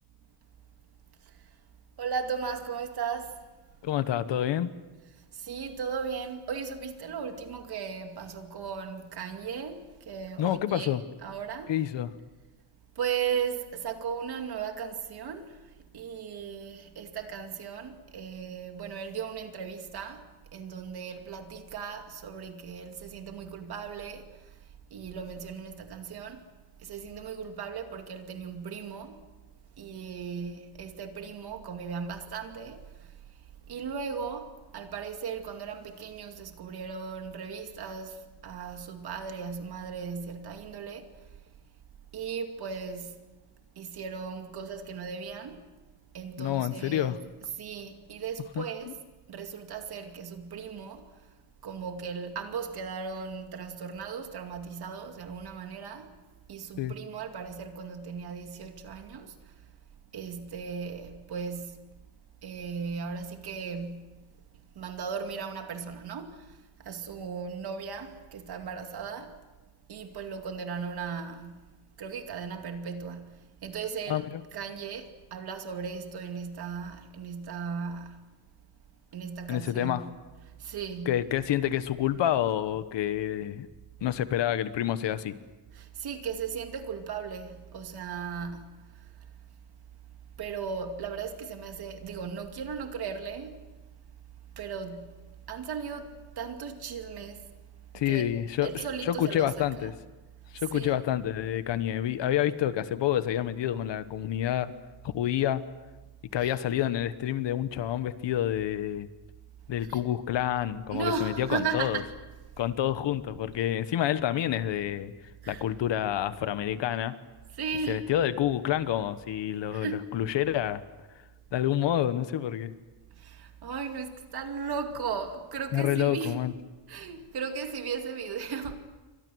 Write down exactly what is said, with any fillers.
Hola Tomás, ¿cómo estás? ¿Cómo estás? ¿Todo bien? Sí, todo bien. Oye, ¿supiste lo último que pasó con Kanye? Que No, ¿qué oye pasó? ¿Qué ahora. hizo? Pues sacó una nueva canción y esta canción, eh, bueno, él dio una entrevista en donde él platica sobre que él se siente muy culpable y lo menciona en esta canción. Se siente muy culpable porque él tenía un primo y este primo convivían bastante y luego, al parecer, cuando eran pequeños descubrieron revistas a su padre y a su madre de cierta índole y pues hicieron cosas que no debían. No, ¿en Entonces, serio? sí, y después resulta ser que su primo, como que el- ambos quedaron trastornados, traumatizados de alguna manera, y su Sí. primo, al parecer, cuando tenía dieciocho años, este, pues eh, ahora sí que mandó a dormir a una persona, ¿no? A su novia que está embarazada y pues lo condenaron a, creo que cadena perpetua. Entonces Ah, mira. él, Kanye, habla sobre esto en esta, en esta, en esta En ese canción. tema. ¿Qué, Sí, qué siente que es su culpa o que no se esperaba que el primo sea así? sí, que se siente culpable, o sea, pero la verdad es que se me hace, digo, no quiero no creerle, pero han salido tantos chismes Sí, que yo, él yo solito se escuché los saca. bastantes. Yo escuché Sí, bastantes de Kanye. Vi- había visto que hace poco se había metido con la comunidad judía y que había salido en el stream de un chabón vestido de del Ku Klux Klan, como que se no, metió con todos, con todos juntos, porque encima él también es de la cultura afroamericana y se vistió sí, del Ku Klux Klan como si lo, lo excluyera de algún modo, no sé por qué. ay, no, es que está loco, creo Es que re sí loco, vi, man. creo que sí vi ese video.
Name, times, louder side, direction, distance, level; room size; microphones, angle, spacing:
voice 1, 2.0-3.5 5.2-11.8 13.0-24.6 24.9-26.4 26.8-29.2 29.8-33.2 33.7-41.1 42.1-43.2 43.8-45.7 46.1-47.2 47.6-48.9 49.3-51.1 51.6-56.1 56.5-59.5 60.1-61.9 62.4-64.3 64.7-69.4 69.9-74.2 74.5-78.4 79.1-81.2 85.7-89.3 90.4-93.6 94.5-95.2 95.5-97.5 98.0-98.3 98.6-99.9 100.5-100.9 106.4-106.6 109.8-110.0 110.9-112.1 115.4-115.6 117.5-118.0 119.7-120.1 123.1-126.4 126.9-128.8, right 6 dB, 50° right, 2.5 m, -37 dB
voice 2, 3.8-4.7 10.4-11.0 11.7-12.1 46.4-47.2 48.5-48.9 56.8-56.9 74.1-74.4 79.5-80.0 81.1-83.7 84.0-85.4 97.9-99.9 100.6-104.7 105.0-105.6 106.3-109.1 109.7-112.0 112.6-115.1 115.5-117.1 117.9-120.8 121.5-122.7 125.7-126.5, left 11 dB, 60° left, 1.3 m, -28 dB
29.0 x 25.0 x 6.4 m
cardioid pair, 170°, 48 cm